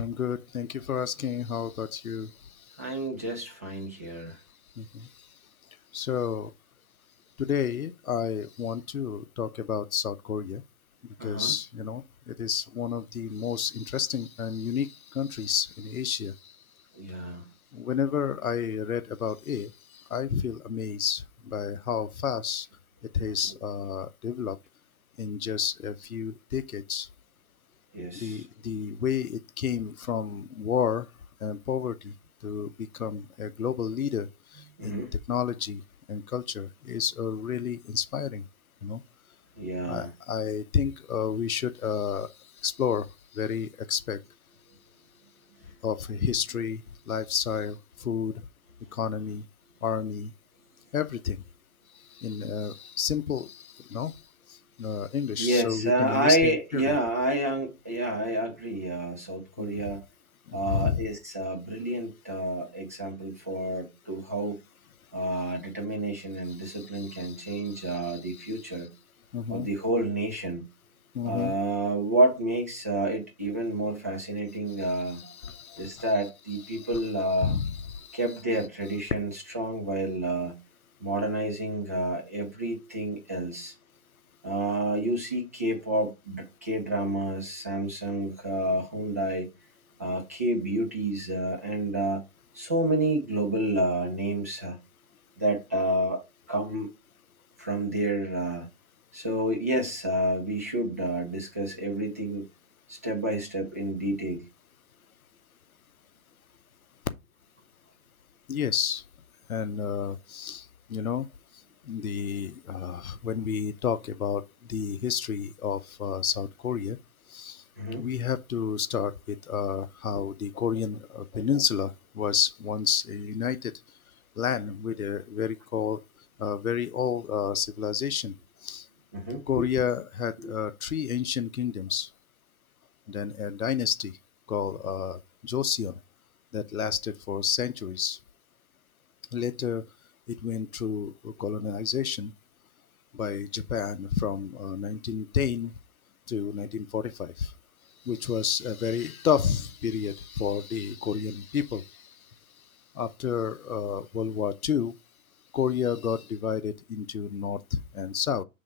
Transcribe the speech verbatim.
I'm good. Thank you for asking. How about you? I'm just fine here. So, today I want to talk about South Korea Uh-huh. because, you know, it is one of the most interesting and unique countries in Asia. Yeah. Whenever I read about it, I feel amazed by how fast it has uh, developed in just a few decades. The, Yes. the way it came from war and poverty to become a global leader in Mm-hmm. technology and culture is uh, really inspiring. You know, I, Yeah. I think uh, we should uh, explore very aspect of history, lifestyle, food, economy, army, everything in uh, simple, you know, uh, English, so Yes. we Uh, can understand I clearly. yeah I um, yeah I agree. Uh, South Korea uh, is a brilliant uh, example for to how uh, determination and discipline can change uh, the future of Mm-hmm. the whole nation. Mm-hmm. Uh, what makes uh, it even more fascinating uh, is that the people uh, kept their tradition strong while uh, modernizing uh, everything else. Uh, you see K-pop, K-dramas, Samsung, uh, Hyundai, uh, K-beauties, uh, and uh, so many global uh, names uh, that uh, come from there. Uh, so yes, uh, we should uh, discuss everything step by step in detail. Yes, and uh, you know the uh, when we talk about the history of uh, South Korea, we Hmm. have to start with uh, how the Korean uh, Peninsula was once a united land with a very cold, uh, very old uh, civilization. Hmm. Korea had uh, three ancient kingdoms, then a dynasty called uh, Joseon that lasted for centuries. Later, it went through colonization by Japan from uh, nineteen ten to nineteen forty-five, which was a very tough period for the Korean people. After uh, World War two, Korea got divided into North and South.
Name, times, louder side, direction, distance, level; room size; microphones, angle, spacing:
voice 1, 0.0-2.3 4.8-5.1 5.9-6.5 7.4-10.6 11.2-16.5 17.7-22.7 23.1-24.6 25.2-27.1 28.1-31.1 31.4-32.1 32.4-35.8 36.1-38.5 38.8-39.0 39.9-42.3 42.6-44.2 45.8-48.3 48.9-49.4 49.8-50.3 50.9-51.4 52.1-54.2 54.5-57.0 59.6-59.8 60.5-61.0 66.5-68.9 69.3-69.7 71.1-71.5 74.8-76.0 76.7-77.1 77.4-78.2 108.5-109.0 109.5-111.3 111.8-114.4 114.7-117.0 117.3-117.6 118.0-123.7 124.4-126.0 126.4-128.3 128.6-128.9 129.5-132.1 133.1-134.2 134.5-136.0 136.5-138.2 139.3-139.8 140.3-142.3 143.1-145.7 146.3-147.5 148.0-152.1 152.9-154.9 155.5-158.4, left 8 dB, 70° left, 0.7 m, -30 dB
voice 2, 2.8-4.4 11.2-11.5 17.0-17.4 27.9-28.4 34.8-35.1 39.6-40.1 55.4-60.0 60.5-64.6 65.1-68.9 69.5-70.6 71.2-75.2 75.8-77.6 78.1-80.6 81.0-83.7 84.4-89.5 90.0-92.2 92.5-94.8 95.4-96.2 96.5-96.9 97.6-98.7 99.1-102.4 102.9-104.4 117.8-118.0 129.1-129.6, right 1 dB, 10° right, 0.4 m, -29 dB
6.4 x 3.5 x 5.3 m
figure-of-eight pair, 125°, 43 cm